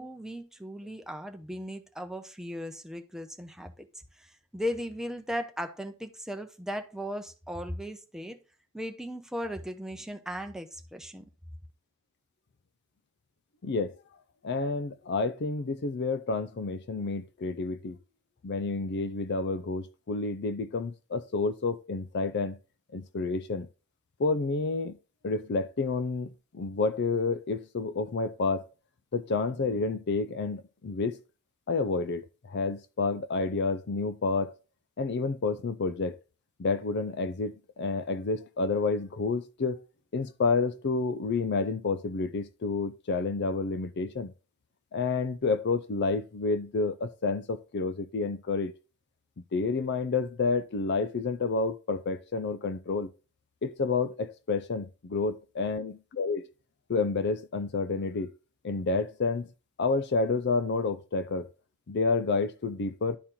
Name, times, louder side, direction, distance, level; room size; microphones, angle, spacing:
voice 1, 0.0-3.9 4.2-8.4 8.7-11.3, equal, 5° right, 0.8 m, -37 dB
voice 2, 13.6-14.0 14.4-18.0 18.4-22.6 22.9-23.7 24.2-25.0 25.2-28.6 29.1-31.2 31.7-34.5 35.0-36.1 36.6-39.8 40.1-44.3 44.9-48.7 49.5-53.1 53.6-56.5 56.9-58.3 58.6-59.5 59.8-61.5 61.9-63.2, left 4 dB, 55° left, 0.5 m, -29 dB
11.0 x 4.3 x 3.7 m
head